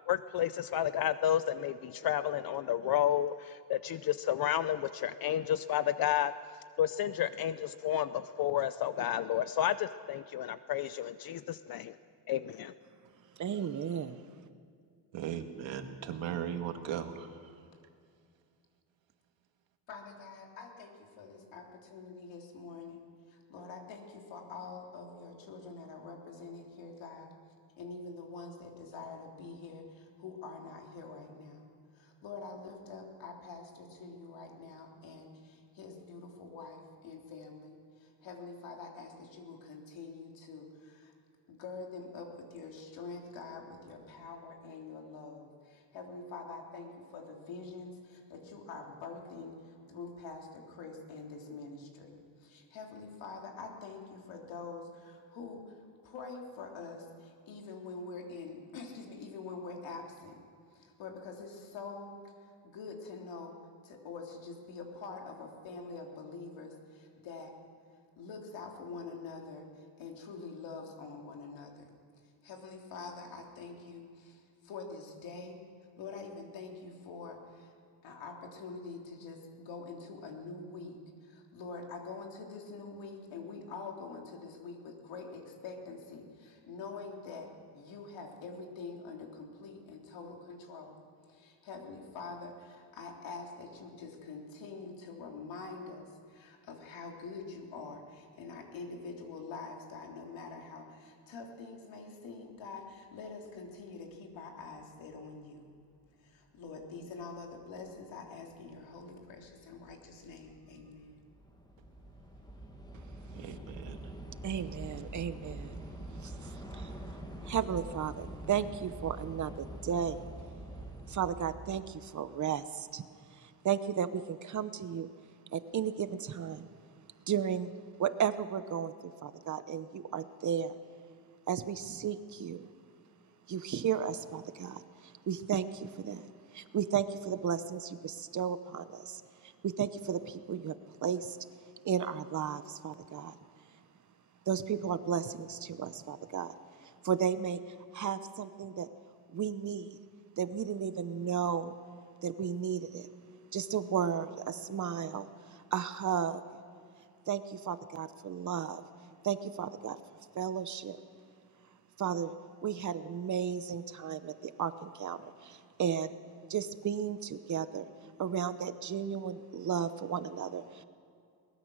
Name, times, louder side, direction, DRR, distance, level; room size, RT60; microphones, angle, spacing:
voice 1, 0.1-6.3 6.8-12.0 12.3-12.7, left 11 dB, 55° left, 14 dB, 0.6 m, -31 dB
voice 2, 13.4-14.2 114.4-115.8 116.2-117.0 117.4-120.2 121.1-123.0 123.3-125.1 125.5-126.7 127.3-127.7 128.0-130.7 131.5-132.7 133.5-136.2 136.5-140.7 141.0-141.4 141.8-143.3 144.5-146.5 146.8-147.6 147.9-148.9 149.3-150.0 150.4-151.7 152.2-153.1 153.5-156.4 157.3-158.8 159.2-160.0 160.3-161.0 162.0-162.3 162.6-166.1 166.5-167.9 168.2-170.8, right 8 dB, 40° right, 12 dB, 0.9 m, -34 dB
voice 3, 15.1-17.3 113.4-114.0, right 9 dB, 80° right, 6 dB, 1.9 m, -37 dB
voice 4, 19.9-27.3 27.8-31.7 31.9-41.1 41.5-60.4 60.7-62.3 62.6-63.5 63.8-67.5 68.2-71.9 72.4-75.6 76.0-77.7 78.0-105.7 106.2-111.2, left 4 dB, 80° left, 1 dB, 3.6 m, -46 dB
Train / Subway metro underground, 107.8-107.9 108.8-109.0 109.3-121.8, right 1 dB, 10° left, 1.7 m, -45 dB
23.0 x 20.0 x 6.5 m, 2.3 s
cardioid pair, 140°, 44 cm